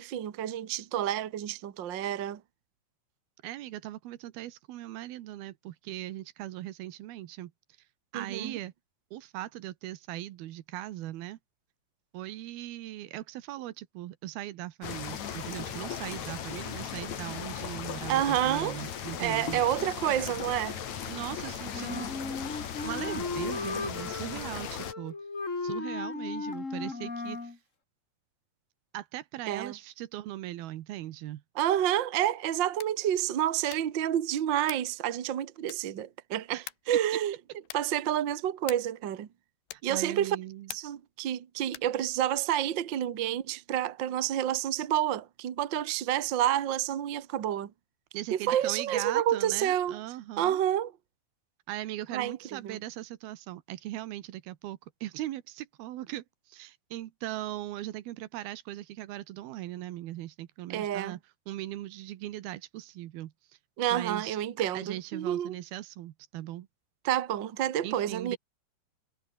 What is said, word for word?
enfim, o que a gente tolera, o que a gente não tolera. É, amiga, eu tava conversando até isso com meu marido, né? Porque a gente casou recentemente. Uhum. Aí, o fato de eu ter saído de casa, né? Foi... É o que você falou, tipo, eu saí da família. Entendeu? Tipo, não saí da família, não saí da onde eu morava. Aham. É, é outra coisa, não é? Nossa, eu senti uma leveza surreal, tipo, surreal mesmo. Parecia que até pra é. elas se tornou melhor, entende? Aham, uhum, é exatamente isso. Nossa, eu entendo demais. A gente é muito parecida. Passei pela mesma coisa, cara. E eu Ai, sempre falei isso, que, que eu precisava sair daquele ambiente pra, pra nossa relação ser boa. Que enquanto eu estivesse lá, a relação não ia ficar boa. Esse e foi isso mesmo gato, que aconteceu. Né? Uhum. Uhum. Ai, amiga, eu quero Ai, muito incrível. saber dessa situação. É que realmente, daqui a pouco, eu tenho minha psicóloga. Então, eu já tenho que me preparar as coisas aqui, que agora é tudo online, né, amiga? A gente tem que pelo menos é. dar um mínimo de dignidade possível. Aham, uhum, eu entendo. A gente volta uhum. nesse assunto, tá bom? Tá bom, até depois, Enfim, amiga.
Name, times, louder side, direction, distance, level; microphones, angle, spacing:
voice 1, 0.0-2.4 8.1-8.6 18.1-18.8 19.2-20.8 29.5-29.7 31.5-37.3 37.7-39.3 39.8-40.4 40.7-47.7 48.3-50.0 50.4-50.9 52.1-52.8 60.7-61.2 63.8-65.5 67.0-68.4, right 11 dB, 60° right, 1.2 m, -29 dB
voice 2, 3.4-7.5 8.1-8.7 9.1-11.4 12.1-19.6 21.1-22.1 22.8-25.2 25.6-27.5 28.9-31.4 36.5-36.7 39.9-40.7 48.1-50.6 51.7-61.2 61.5-63.3 63.9-64.4 64.7-66.7 67.8-68.4, right 14 dB, 85° right, 3.0 m, -39 dB
sound 1, 14.8-24.9, left 8 dB, 55° left, 3.2 m, -37 dB
Wind instrument woodwind instrument, 21.7-27.6, left 3 dB, 20° left, 2.9 m, -36 dB
sound 2, 32.7-33.1 33.6-34.0 34.6-35.0 35.6-36.0 36.7-37.0 37.6-38.0 38.6-39.0 39.7-40.0 40.7-41.1 41.7-42.0, left 16 dB, 90° left, 3.1 m, -45 dB
omnidirectional pair, 4.3 m